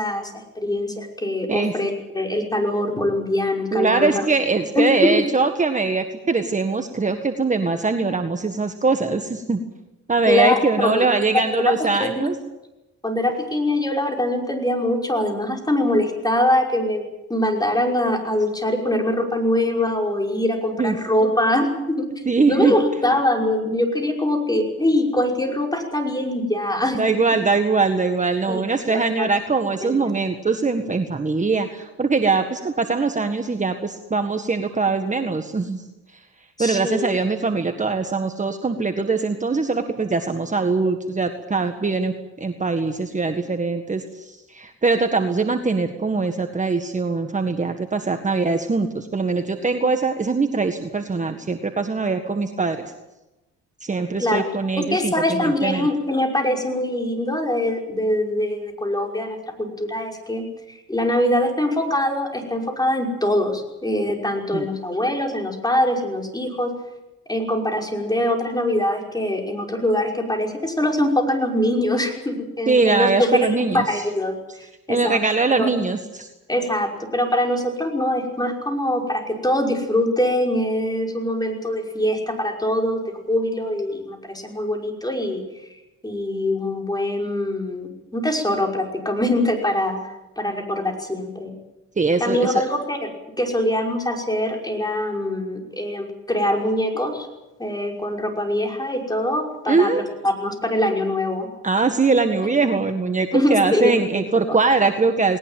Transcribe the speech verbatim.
las experiencias que es, ofrece el calor colombiano. El calor claro, es que, es que de hecho que a medida que crecemos, creo que es donde más añoramos esas cosas. A medida claro, que uno le va llegando los años. Cuando era pequeña yo la verdad no entendía mucho, además hasta me molestaba que me mandaran a, a duchar y ponerme ropa nueva o ir a comprar ropa. Sí. No me gustaba, yo quería como que hey, cualquier ropa está bien y ya. Da igual, da igual, da igual, no, uno después añora como esos momentos en, en familia, porque ya pues que pasan los años y ya pues vamos siendo cada vez menos. Pero gracias a Dios, mi familia todavía estamos todos completos desde entonces, solo que pues ya somos adultos, ya cada, viven en, en países, ciudades diferentes, pero tratamos de mantener como esa tradición familiar de pasar Navidades juntos. Por lo menos yo tengo esa, esa es mi tradición personal, siempre paso Navidad con mis padres, siempre claro. estoy con ellos. Es que sabes también que me parece muy lindo de, de, de, de Colombia, de nuestra cultura, es que la Navidad está, enfocado, está enfocada en todos, eh, tanto en los abuelos, en los padres, en los hijos, en comparación de otras Navidades que en otros lugares que parece que solo se enfocan los niños. En, sí, la Navidad es para los niños, en el regalo de los niños. Exacto, pero para nosotros no, es más como para que todos disfruten, es un momento de fiesta para todos, de júbilo, y me parece muy bonito y, y un buen, un tesoro prácticamente para... para recordar siempre. Sí, eso, También eso. algo que, que solíamos hacer era eh, crear muñecos eh, con ropa vieja y todo para ¿Mm? prepararnos para el año nuevo. Ah, sí, el año viejo, el muñeco que sí. hacen eh, por cuadra, creo que hacen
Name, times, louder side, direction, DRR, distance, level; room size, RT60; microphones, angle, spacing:
voice 1, 0.0-4.2 4.7-5.2 10.3-11.1 11.6-12.3 13.0-17.0 17.3-22.1 22.5-27.0 28.5-28.6 28.9-29.3 29.8-30.1 36.6-37.1 54.2-54.4 54.8-66.7 67.3-75.2 75.6-75.7 76.5-83.0 83.3-85.4 86.0-90.0 90.4-91.5 92.2-93.1 93.4-97.3 97.6-101.5 103.3-103.9 104.5-104.6, left 1 dB, 15° left, 2 dB, 5.6 m, -23 dB
voice 2, 3.7-9.6 10.1-12.3 20.8-20.9 22.2-22.7 26.9-35.8 36.6-52.9 53.8-55.9 64.5-64.7 72.7-74.0 74.9-76.3 92.0-92.6 99.7-100.0 101.6-105.4, right 4 dB, 25° right, 6 dB, 1.7 m, -22 dB
20.0 x 19.0 x 9.1 m, 0.98 s
cardioid pair, 90°, 30 cm